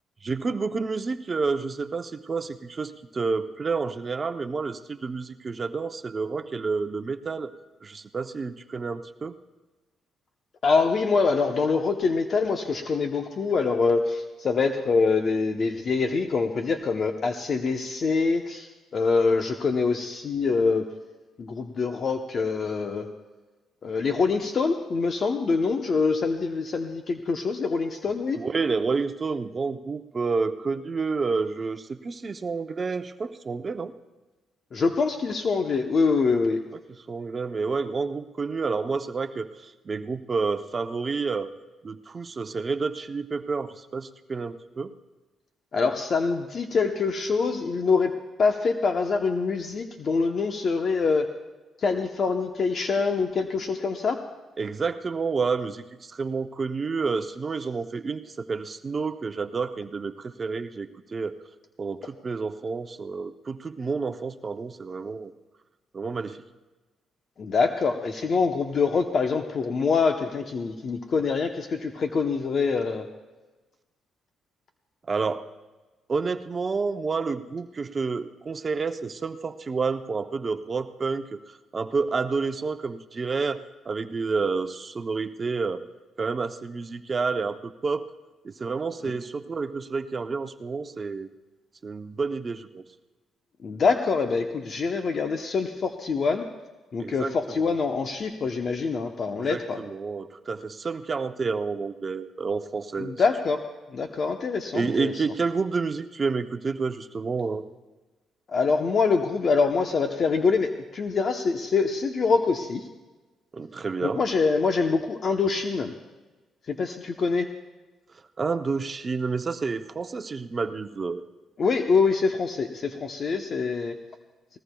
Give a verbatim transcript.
J'écoute beaucoup de musique, heu, je sais pas si toi c'est quelque chose qui te plaît en général, mais moi le style de musique que j'adore, c'est le rock et le le métal. Je sais pas si tu connais un petit peu? Ah oui, moi, alors dans le rock et le métal, moi ce que je connais beaucoup, alors euh, ça va être euh, des, des vieilleries, comme on peut dire, comme euh, A C D C. Euh, je connais aussi euh, le groupe de rock, euh, euh, les Rolling Stones, il me semble, de nom. Je- ça me dit, ça me dit quelque chose, les Rolling Stones, oui. Oui, les Rolling Stones, grand groupe, heu, connu, heu, je sais plus s'ils sont anglais, je crois qu'ils sont anglais, non? Je pense qu'ils sont anglais. Oui, oui, oui, oui. Je crois qu'ils sont anglais, mais ouais, grand groupe connu. Alors moi, c'est vrai que mes groupes, heu, favoris, heu, de tous, c'est Red Hot Chili Peppers. Je sais pas si tu connais un petit peu? Alors ça me dit quelque chose. Il n'aurait pas fait par hasard une musique dont le nom serait euh, Californication ou quelque chose comme ça? Exactement, voilà, musique extrêmement connue. Euh, sinon, ils en ont fait une qui s'appelle Snow, que j'adore, qui est une de mes préférées, que j'ai écoutée euh, pendant toutes mes enfances, euh, pour toute mon enfance, pardon, c'est vraiment, vraiment magnifique. D'accord. Et sinon, en groupe de rock, par exemple, pour moi, quelqu'un qui, n'y qui n'y connaît rien, qu'est-ce que tu préconiserais euh, Alors, honnêtement, moi, le groupe que je te conseillerais, c'est Sum forty one pour un peu de rock punk, un peu adolescent, comme tu dirais, avec des euh, sonorités euh, quand même assez musicales et un peu pop. Et c'est vraiment, c'est surtout avec le soleil qui revient en ce moment, c'est c'est une bonne idée, je pense. D'accord. Eh ben, écoute, j'irai regarder Sum forty one. Donc, euh, Exactement, forty one en, en chiffres, j'imagine, hein, pas en lettres. exactement, tout à fait. Sum quarante et un en anglais, euh, en français, si tu D'accord. D'accord. Intéressant. Et, et que- Intéressant. quel groupe de musique tu aimes écouter, toi, justement? euh Alors, moi, le groupe, alors moi, ça va te faire rigoler, mais tu me diras, c'est c'est- c'est du rock aussi. Très Donc, bien. moi, j'ai, moi, j'aime beaucoup Indochine. Je sais pas si tu connais. Indochine, mais ça c'est français si je ne m'abuse. Oui, oui, oui, c'est français. C'est français. C'est.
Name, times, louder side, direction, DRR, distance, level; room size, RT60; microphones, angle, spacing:
voice 1, 0.2-7.5 7.8-9.3 28.3-33.9 37.1-41.5 41.8-44.9 54.6-61.4 61.8-65.3 65.9-66.4 75.1-75.4 76.1-85.8 86.2-88.0 88.4-91.3 91.8-92.8 97.0-97.6 99.4-103.2 104.7-107.6 113.5-114.2 118.4-121.2, right 4 dB, 35° right, 8 dB, 0.6 m, -29 dB
voice 2, 10.6-20.9 21.4-23.1 23.8-28.4 34.7-36.6 45.7-48.1 48.4-51.3 51.8-54.2 67.4-73.1 93.6-96.4 96.9-99.8 103.0-103.6 103.9-105.2 108.5-112.8 114.0-115.9 116.7-117.5 121.6-123.9, left 4 dB, 50° left, 4 dB, 0.8 m, -25 dB
19.5 x 19.0 x 2.3 m, 1.2 s
cardioid pair, 90°, 0 cm